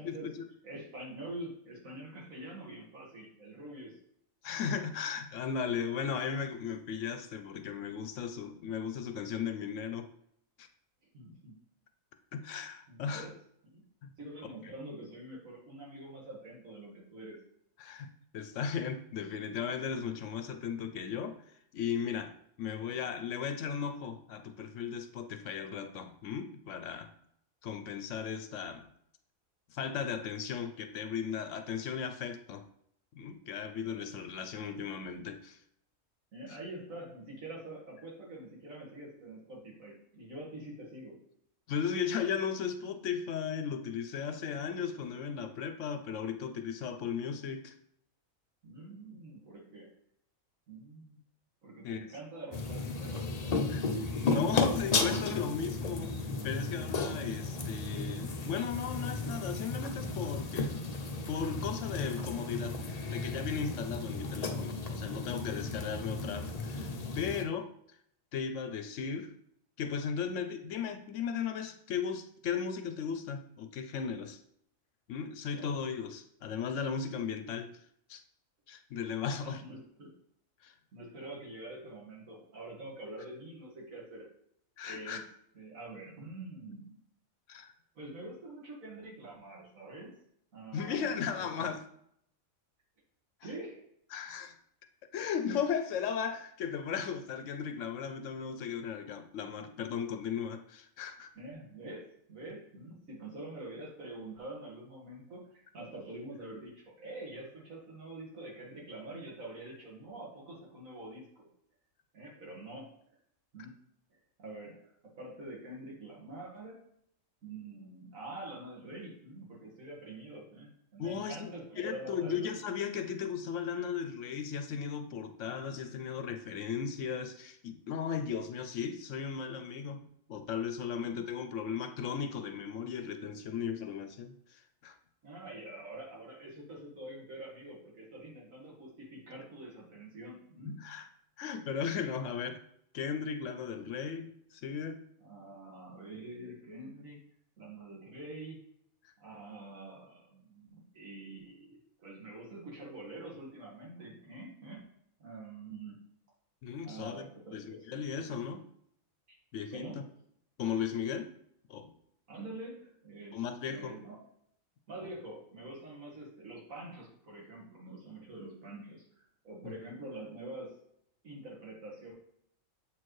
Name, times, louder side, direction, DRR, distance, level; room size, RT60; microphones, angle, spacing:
voice 1, 0.0-0.4 4.4-10.1 10.6-10.7 12.3-13.3 17.8-21.4 21.7-22.3 22.6-27.1 27.6-28.9 29.7-32.6 33.1-35.6 36.5-36.6 41.7-47.7 51.8-52.1 53.7-53.8 54.2-56.2 56.4-60.8 61.3-62.8 63.1-67.7 68.3-69.3 69.8-74.4 75.1-77.8 78.1-78.2 78.7-79.6 80.6-80.7 84.8-85.2 87.5-87.7 90.7-91.8 93.4-93.5 94.1-94.5 95.1-101.3 121.0-135.0 140.7-141.1 141.4-142.6 142.9-145.0 156.6-158.7 159.5-159.9 160.6-161.3 161.7-161.9 163.3-164.0 169.6-169.7, left 7 dB, 70° left, 8 dB, 0.9 m, -36 dB
voice 2, 0.6-4.0 8.4-8.5 11.1-11.6 12.9-13.3 13.6-13.8 14.2-17.4 33.9-34.0 36.3-41.2 48.6-49.9 50.7-51.2 51.6-53.6 75.5-75.7 79.2-80.1 80.9-84.3 84.8-85.2 85.5-87.0 88.0-90.1 90.5-91.7 93.4-93.8 101.3-111.5 112.1-112.9 113.5-113.7 114.1-116.8 117.4-122.6 131.0-131.2 135.2-140.8 145.2-147.2 147.6-148.6 149.2-154.8 155.2-156.0 156.8-158.0 159.3-159.4 159.7-160.0 162.3-164.2 164.9-170.7 171.2-172.1, right 2 dB, 75° right, -3 dB, 2.2 m, -46 dB
sound 1, 52.5-67.4, left 3 dB, 50° left, 0.5 m, -34 dB
7.5 x 4.3 x 3.1 m, 0.70 s
omnidirectional pair, 1.4 m